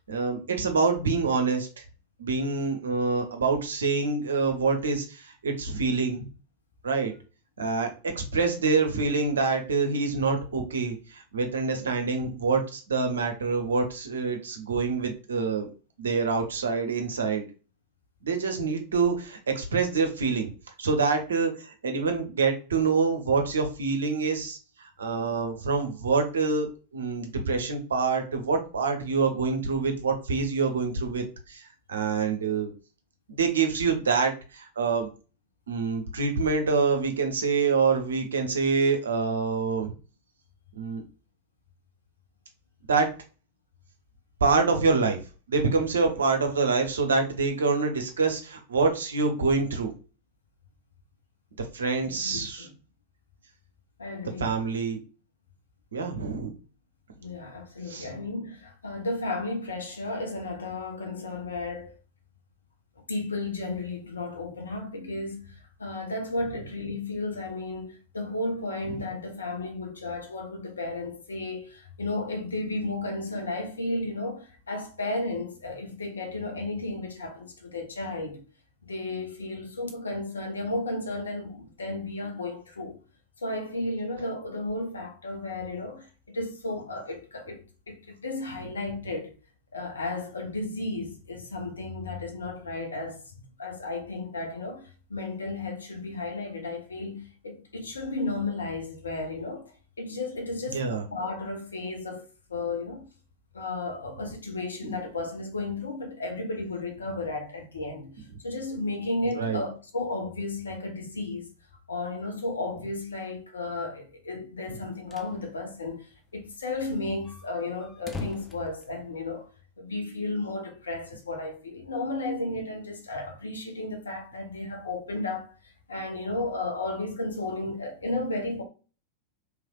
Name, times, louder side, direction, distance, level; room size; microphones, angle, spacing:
voice 1, 0.1-1.8 2.2-6.3 6.8-7.1 7.6-15.7 16.0-17.5 18.2-20.5 20.8-24.6 25.0-32.7 33.4-35.1 35.7-39.9 40.7-41.0 42.9-43.1 44.4-45.2 45.5-49.9 51.6-52.7 54.4-55.0 55.9-56.5 57.9-58.1 68.9-69.0 100.7-101.0 104.8-105.0 109.4-109.6, right 4 dB, 70° right, 0.7 m, -26 dB
voice 2, 52.0-52.7 54.0-54.5 57.2-62.0 63.1-65.5 65.8-78.4 78.8-83.0 83.4-89.3 89.7-99.6 100.0-102.2 102.5-103.0 103.5-111.5 111.9-119.5 119.8-125.5 125.9-128.6, left 2 dB, 75° left, 0.9 m, -33 dB
sound 1, 114.9-115.4 115.7-115.8 116.0-116.1 116.6-119.6, left 3 dB, 15° left, 0.6 m, -42 dB
3.2 x 3.2 x 2.4 m
figure-of-eight pair, 90°, 0 cm